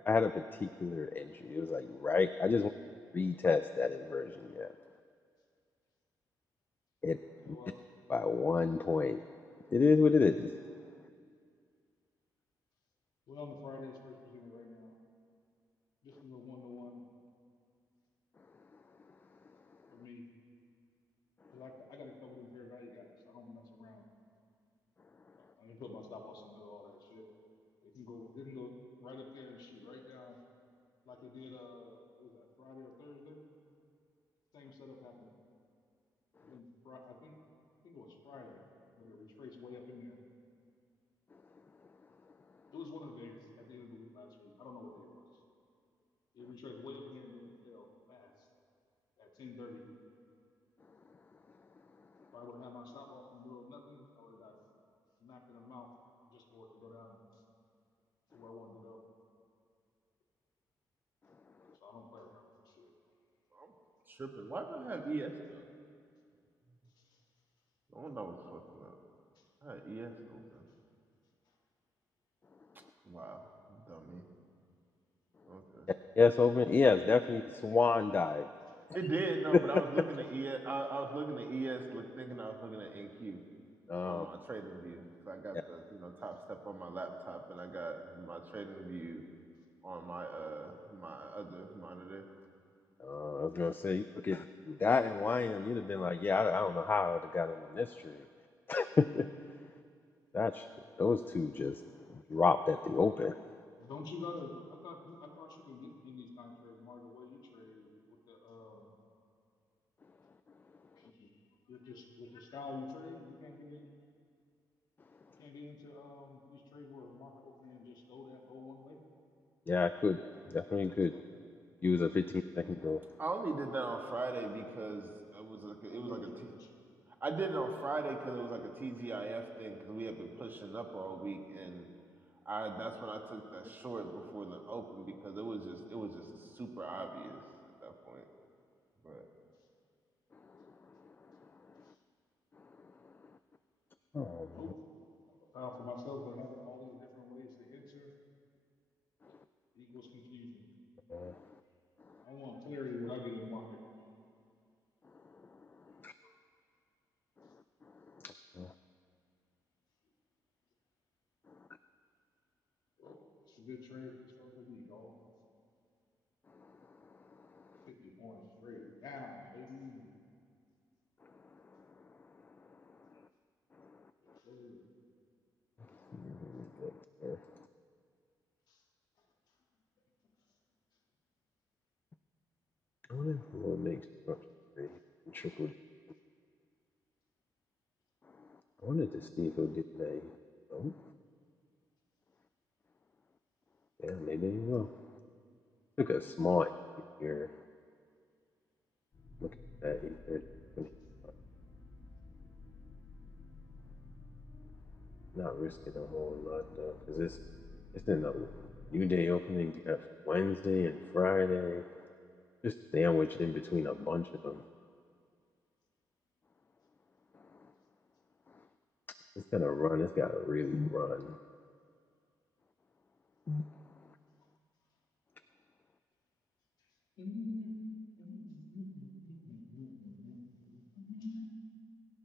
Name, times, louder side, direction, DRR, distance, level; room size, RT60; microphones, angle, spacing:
voice 1, 0.1-2.7 3.1-4.7 7.0-7.2 7.5-7.6 8.1-9.2 9.7-10.5 75.9-78.5 83.9-84.3 93.0-98.3 98.7-99.3 100.3-100.7 101.0-101.8 102.1-103.4 119.7-120.2 120.5-121.1 121.8-123.0 144.1-144.6 151.1-151.4 156.0-156.1 158.2-158.7 176.1-176.9 177.2-177.4 183.1-184.4 184.8-185.0 185.3-185.7 188.8-190.3 190.7-190.9 194.0-194.9 196.0-196.7 197.2-197.5 199.4-199.5 199.8-200.4 200.8-200.9 205.3-207.4 208.1-208.5 208.9-210.0 210.3-211.8 212.6-214.6 219.5-221.4 223.5-223.6, left 4 dB, 25° left, 11 dB, 0.4 m, -32 dB
voice 2, 7.4-7.8 13.3-14.9 16.0-17.1 19.9-20.3 21.5-24.0 25.4-27.3 27.8-30.4 31.1-33.4 34.5-35.3 36.4-37.4 37.8-38.6 39.0-40.2 42.7-45.2 46.3-48.5 49.2-49.8 52.3-54.6 55.2-55.9 56.3-57.4 58.3-59.0 61.6-62.9 67.0-67.2 69.4-69.5 93.9-94.0 103.8-108.9 111.0-111.3 111.7-113.9 115.4-119.0 121.0-121.4 125.8-126.7 141.8-142.0 144.5-144.8 145.3-148.1 149.3-149.4 149.8-150.7 152.2-153.8 156.2-156.3 163.0-165.1 167.9-170.2 174.2-174.9 178.7-178.8 226.9-231.5, left 3 dB, 70° left, 1 dB, 2.2 m, -49 dB
voice 3, 64.1-65.7 67.9-69.0 69.6-70.7 73.0-74.3 75.5-75.9 78.9-83.4 84.0-89.2 89.8-92.2 123.2-126.5 127.1-131.9 132.4-137.4 137.8-138.3 139.0-139.2, right 3 dB, 25° right, 3 dB, 1.5 m, -41 dB
sound 1, 199.1-208.9, left 3 dB, 50° left, 3.0 m, -53 dB
21.5 x 16.5 x 3.5 m, 2.3 s
cardioid pair, 110°, 7 cm